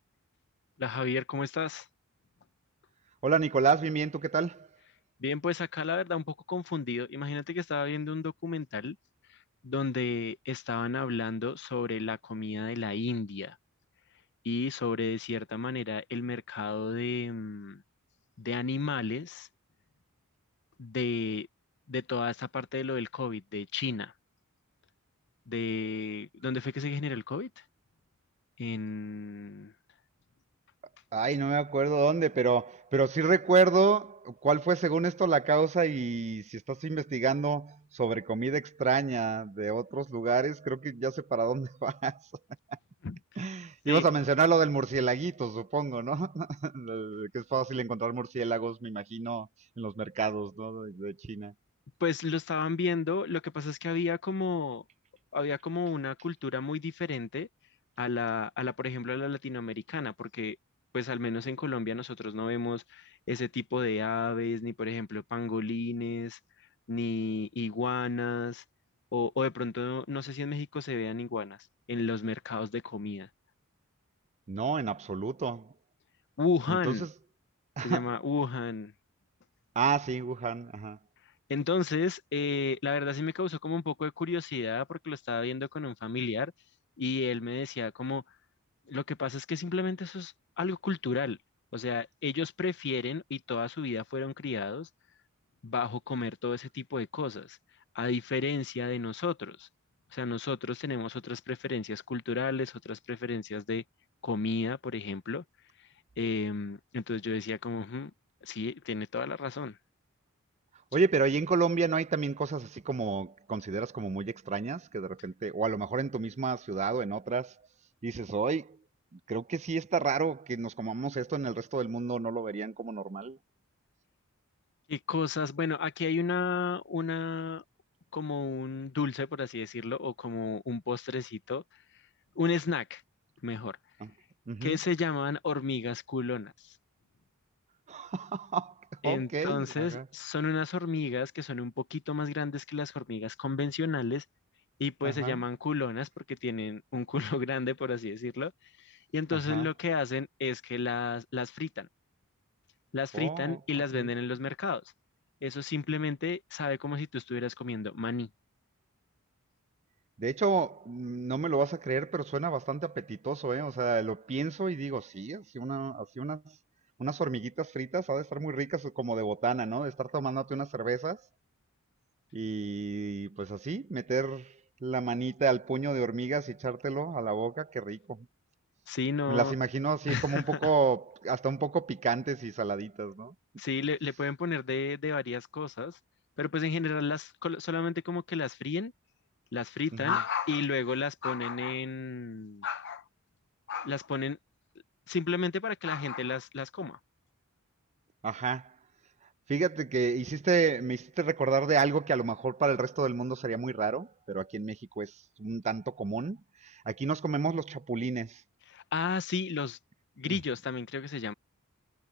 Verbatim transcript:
Hola Javier, ¿cómo estás? Hola Nicolás, bien, bien, ¿tú qué tal? Bien, pues acá la verdad un poco confundido. Imagínate que estaba viendo un documental donde estaban hablando sobre la comida de la India y sobre de cierta manera el mercado de, mm, de animales de, de toda esta parte de lo del COVID, de China, de ¿dónde fue que se generó el COVID? En Ay, no me acuerdo dónde, pero, pero sí recuerdo cuál fue según esto la causa y si estás investigando sobre comida extraña de otros lugares, creo que ya sé para dónde vas. Ibas a sí, mencionar lo del murciélaguito, supongo, ¿no? Que es fácil encontrar murciélagos, me imagino, en los mercados, ¿no? De, de China. pues lo estaban viendo. Lo que pasa es que había como, había como una cultura muy diferente a la, a la, por ejemplo, a la latinoamericana, porque pues al menos en Colombia nosotros no vemos ese tipo de aves, ni por ejemplo pangolines, ni iguanas, o, o de pronto no sé si en México se vean iguanas en los mercados de comida. No, en absoluto. Wuhan, Entonces, se llama Wuhan. ah, sí, Wuhan, ajá. Entonces, eh, la verdad sí me causó como un poco de curiosidad porque lo estaba viendo con un familiar y él me decía como, lo que pasa es que simplemente eso es algo cultural. O sea, ellos prefieren y toda su vida fueron criados bajo comer todo ese tipo de cosas, a diferencia de nosotros. O sea, nosotros tenemos otras preferencias culturales, otras preferencias de comida, por ejemplo. Em, entonces yo decía como, "Ujú, sí, tiene toda la razón". Oye, pero ahí en Colombia no hay también cosas así como que consideras como muy extrañas que de repente, o a lo mejor en tu misma ciudad o en otras, dices, hoy creo que sí está raro que nos comamos esto en el resto del mundo, no lo verían como normal. ¿Qué cosas? Bueno, aquí hay una, una, como un dulce, por así decirlo, o como un postrecito, un snack, mejor, Ah, que ujú. se llaman hormigas culonas. Ok, Entonces, ajá. son unas hormigas que son un poquito más grandes que las hormigas convencionales y pues se Ajá, llaman culonas porque tienen un culo grande, por así decirlo. Y entonces lo ajá. que hacen es que las, las fritan. Las fritan Oh, y las ok. venden en los mercados. Eso simplemente sabe como si tú estuvieras comiendo maní. De hecho, mm, no me lo vas a creer, pero suena bastante apetitoso, ¿eh? O sea, lo pienso y digo, sí, así una, así unas, unas hormiguitas fritas, ha de estar muy ricas como de botana, ¿no? De estar tomándote unas cervezas y pues así, meter la manita al puño de hormigas y echártelo a la boca, qué rico. Sí, Me las no, imagino así como un poco, hasta un poco picantes y saladitas, ¿no? sí, le, le pueden poner de, de varias cosas, pero pues en general las col- solamente como que las fríen, las Ujú. fritan y luego las ponen en, las ponen simplemente para que la gente las, las coma. Ajá. Fíjate que hiciste, me hiciste recordar de algo que a lo mejor para el resto del mundo sería muy raro, pero aquí en México es un tanto común. Aquí nos comemos los chapulines. Ah, sí, los grillos también creo que se llaman.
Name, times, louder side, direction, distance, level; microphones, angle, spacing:
voice 1, 0.8-1.9 5.2-9.0 9.6-13.6 14.4-17.8 18.4-19.5 20.8-21.5 21.9-24.1 25.5-27.5 28.6-29.7 43.0-43.2 43.9-44.0 52.0-54.8 55.3-57.5 58.0-60.6 60.9-66.4 66.9-68.6 69.1-71.6 71.9-73.3 76.4-77.1 77.8-78.9 81.5-86.5 87.0-88.2 88.9-91.4 91.7-94.9 95.6-97.6 97.9-99.7 100.1-103.8 104.2-105.4 106.2-108.1 108.4-109.8 124.9-127.6 128.1-131.6 132.4-133.0 133.4-133.8 134.6-136.5 139.0-144.2 144.8-148.5 148.8-151.9 152.9-154.8 155.4-158.3 178.9-179.5 180.1-180.6 183.6-186.0 186.4-188.9 189.5-193.0 193.7-194.4 195.1-197.0 208.7-209.8 210.2-211.3, left 5 dB, 55° left, 0.6 m, -32 dB
voice 2, 3.2-4.7 31.1-42.2 43.4-49.5 49.8-51.5 74.5-75.7 76.7-77.1 77.8-78.0 79.8-81.0 110.9-117.5 118.0-118.8 119.3-123.4 134.0-134.1 134.5-134.8 137.9-138.7 139.0-140.0 145.0-145.4 149.5-149.7 153.1-153.6 153.9-154.1 160.2-166.4 167.0-171.2 172.3-174.5 174.8-178.2 179.3-183.3 190.0-190.2 198.2-198.7 199.5-205.1 205.4-206.4 206.6-208.4 210.2-210.4, right 4 dB, 30° right, 0.4 m, -30 dB
head